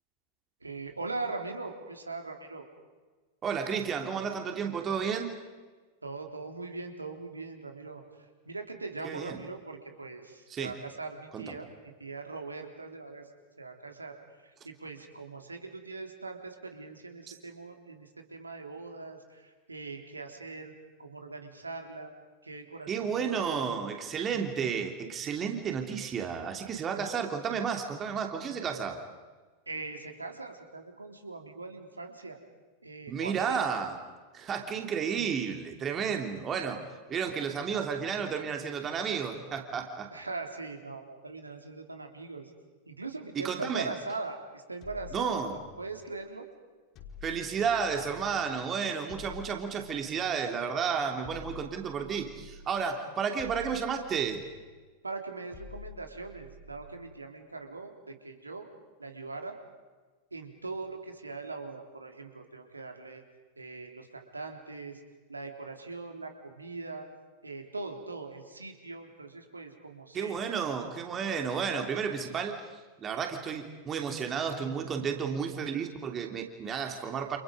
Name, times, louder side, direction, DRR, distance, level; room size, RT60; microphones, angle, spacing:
voice 1, 0.6-2.6 6.0-13.3 13.6-20.7 21.0-22.1 22.4-23.7 29.6-32.4 32.8-33.7 40.1-42.5 42.8-46.5 55.0-58.7 59.0-59.6 60.3-63.2 63.5-65.0 65.3-67.1 67.4-70.4, right 3 dB, 80° right, 4 dB, 3.4 m, -41 dB
voice 2, 3.4-5.3 9.0-9.4 10.5-10.7 11.3-11.6 17.3-17.4 22.9-29.0 33.1-34.0 34.3-36.8 37.1-40.1 43.3-43.9 45.1-45.5 47.2-54.4 70.1-72.7 73.0-77.4, right 6 dB, 25° right, 4 dB, 2.9 m, -32 dB
sound 1, 44.8-46.1 47.0-48.6 49.1-50.5 51.2-52.8 53.4-54.8 55.5-57.1, left 5 dB, 40° left, 5.2 m, -49 dB
30.0 x 28.5 x 5.3 m, 1.3 s
figure-of-eight pair, 90°, 0 cm